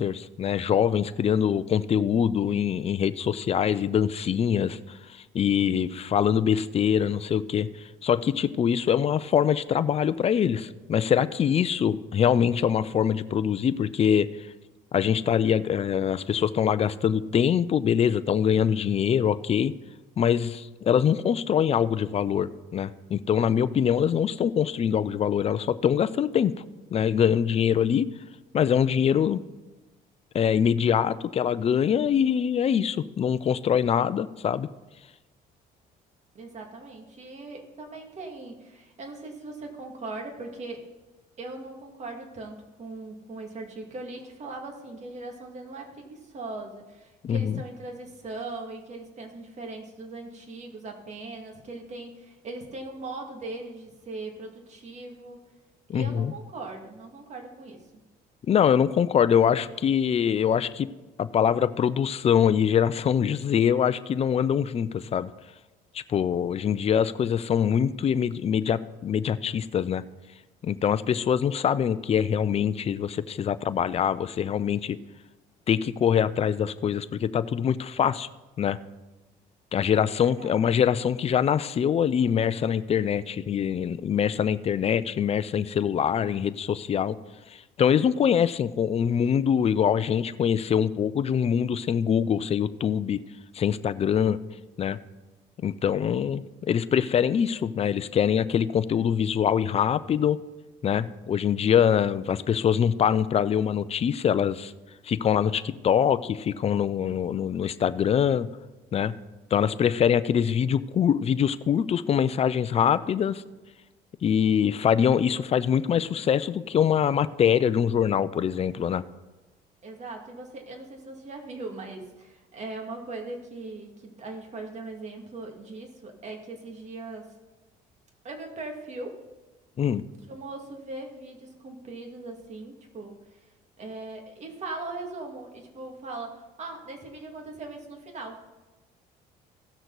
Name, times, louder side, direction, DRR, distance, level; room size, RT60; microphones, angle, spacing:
voice 1, 0.0-4.8 5.1-14.3 14.9-19.7 20.2-26.5 26.9-28.1 28.5-29.4 30.3-34.7 47.2-47.6 55.9-56.3 58.5-60.9 61.2-65.3 65.9-70.0 70.6-75.0 75.7-78.3 78.6-78.8 79.7-87.2 87.5-93.2 93.5-94.4 94.8-95.0 95.6-100.4 100.8-104.7 105.0-108.5 108.9-109.1 109.5-113.4 114.2-119.0 129.8-130.0, left 8 dB, 35° left, 15 dB, 0.5 m, -24 dB
voice 2, 36.3-40.8 41.4-55.4 55.9-57.9 80.1-80.6 119.8-127.3 128.2-129.2 130.2-133.5 133.8-138.4, right 2 dB, 45° right, 2 dB, 2.2 m, -40 dB
16.5 x 6.4 x 4.0 m, 1.2 s
cardioid pair, 110°, 17 cm